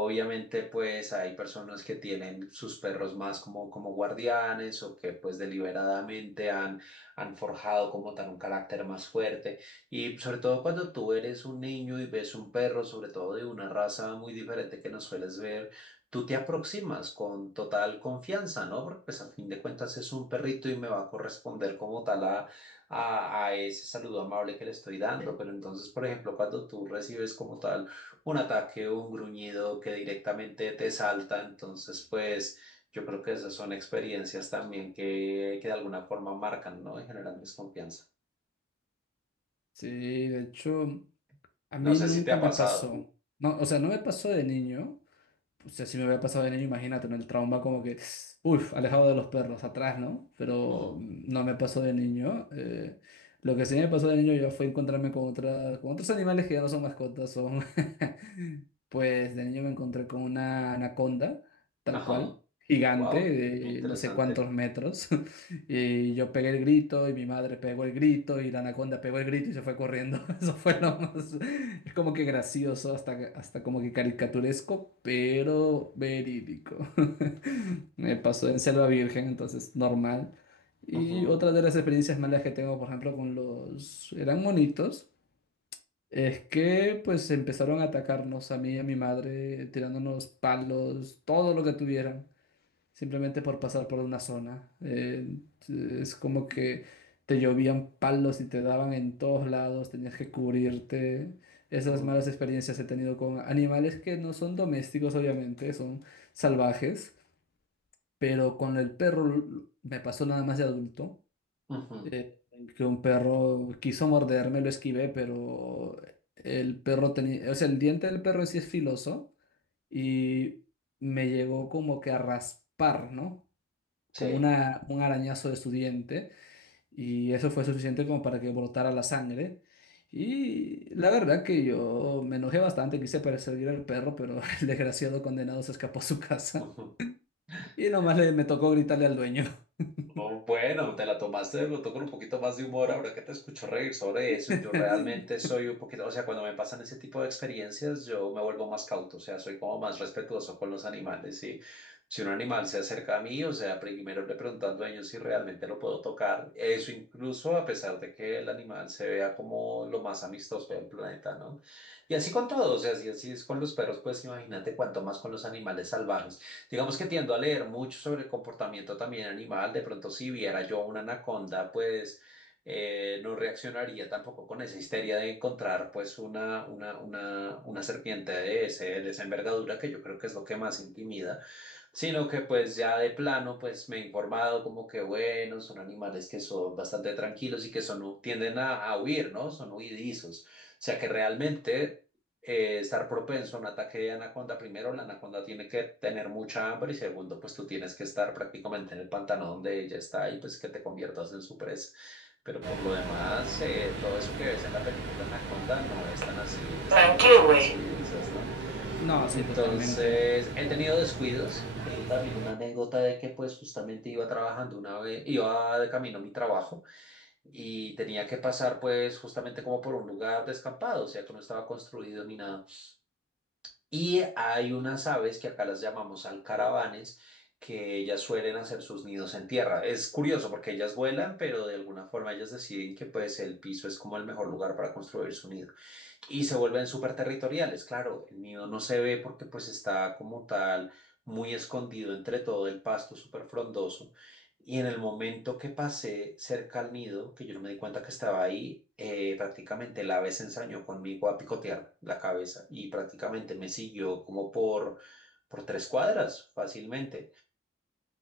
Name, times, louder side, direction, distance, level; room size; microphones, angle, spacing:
voice 1, 0.0-38.0 41.8-42.8 50.7-50.9 61.9-62.3 62.9-63.2 63.6-64.2 70.7-70.9 80.9-81.3 96.5-96.6 101.9-102.1 111.7-112.1 124.1-124.4 136.6-136.9 137.5-137.7 140.2-191.9 192.4-209.0 209.3-217.3 217.5-222.9 223.9-257.4, left 2 dB, 5° right, 0.7 m, -34 dB
voice 2, 39.8-41.0 41.7-43.0 43.4-44.9 45.7-58.6 58.9-61.4 61.9-62.3 62.7-80.3 80.9-85.0 86.1-92.2 93.0-95.4 95.7-97.0 97.3-101.3 101.7-107.1 108.2-111.1 112.1-112.2 112.5-116.0 116.4-119.2 119.9-120.5 121.0-122.5 122.8-123.4 124.2-126.6 127.0-129.6 130.1-136.7 137.0-137.2 137.8-140.1 144.5-145.2 209.0-210.2, left 4 dB, 55° left, 0.5 m, -29 dB
Subway metro underground, 202.6-212.5, right 3 dB, 60° right, 0.6 m, -28 dB
3.8 x 2.8 x 2.4 m
head